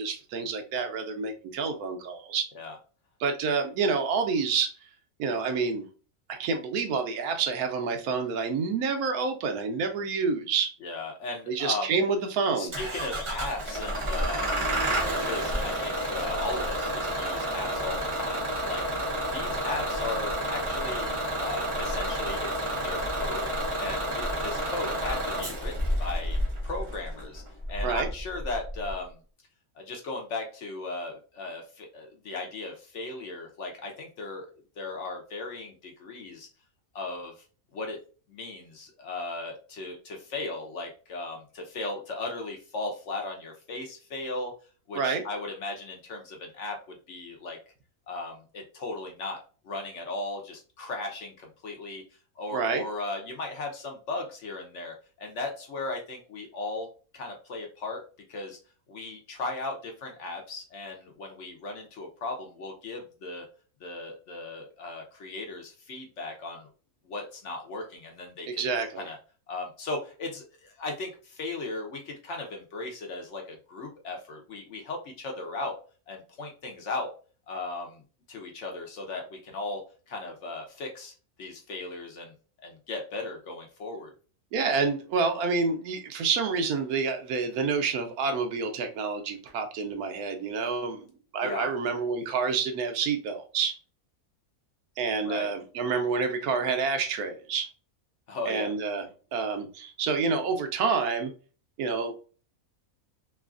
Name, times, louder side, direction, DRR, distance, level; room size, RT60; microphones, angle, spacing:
voice 1, 0.0-2.5 3.2-4.7 5.2-5.9 6.3-10.7 11.5-12.7 27.8-28.1 44.9-45.2 52.5-52.8 68.6-69.1 84.5-91.1 91.3-93.8 95.0-97.7 98.5-99.1 99.3-101.3 101.8-102.1, right 5 dB, 80° right, 6 dB, 1.1 m, -28 dB
voice 2, 10.8-11.9 12.5-18.8 19.3-22.5 22.8-23.5 23.7-26.4 26.6-27.4 27.7-29.2 29.8-34.5 34.8-36.5 36.9-37.3 37.7-38.0 38.3-44.5 44.9-47.6 48.1-49.4 49.6-52.0 52.4-56.9 57.1-58.0 58.3-58.6 58.9-63.5 63.8-66.7 67.0-68.6 69.0-69.2 69.5-75.8 76.1-77.1 77.5-78.0 78.3-81.1 81.4-82.3 82.6-84.1 91.4-91.7 95.2-95.5 98.3-98.7, left 2 dB, 60° left, 2 dB, 0.8 m, -37 dB
Bus / Engine starting, 12.7-28.9, right 1 dB, 50° right, 0.3 m, -30 dB
3.0 x 2.4 x 2.3 m, 0.37 s
omnidirectional pair, 1.6 m